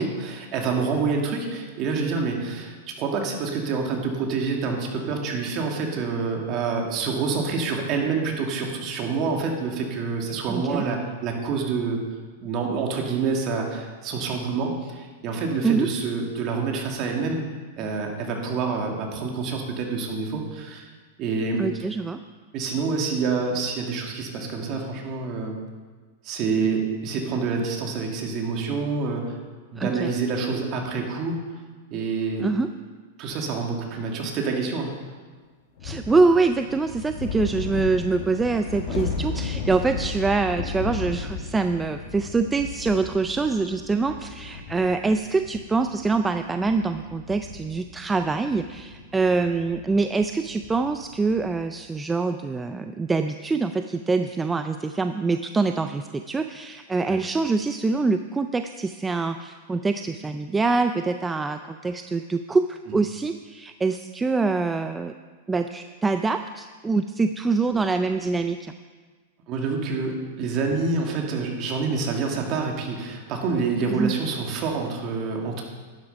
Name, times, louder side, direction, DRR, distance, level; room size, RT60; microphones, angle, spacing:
voice 1, 0.0-12.0 12.4-17.4 17.8-20.9 21.2-21.6 22.5-25.6 26.2-29.2 29.7-31.4 31.9-32.5 33.2-34.9 38.9-39.0 57.1-57.2 69.5-75.6, right 4 dB, 35° right, 1 dB, 2.2 m, -27 dB
voice 2, 10.5-10.8 15.6-15.9 21.6-22.2 29.8-30.1 32.4-32.7 35.8-65.1 65.5-68.7 73.9-74.1, right 3 dB, 10° right, 8 dB, 0.4 m, -25 dB
sound 1, 35.8-51.6, left 4 dB, 55° left, 2.0 m, -35 dB
11.5 x 10.0 x 5.4 m, 1.5 s
supercardioid pair, 150°, 0 cm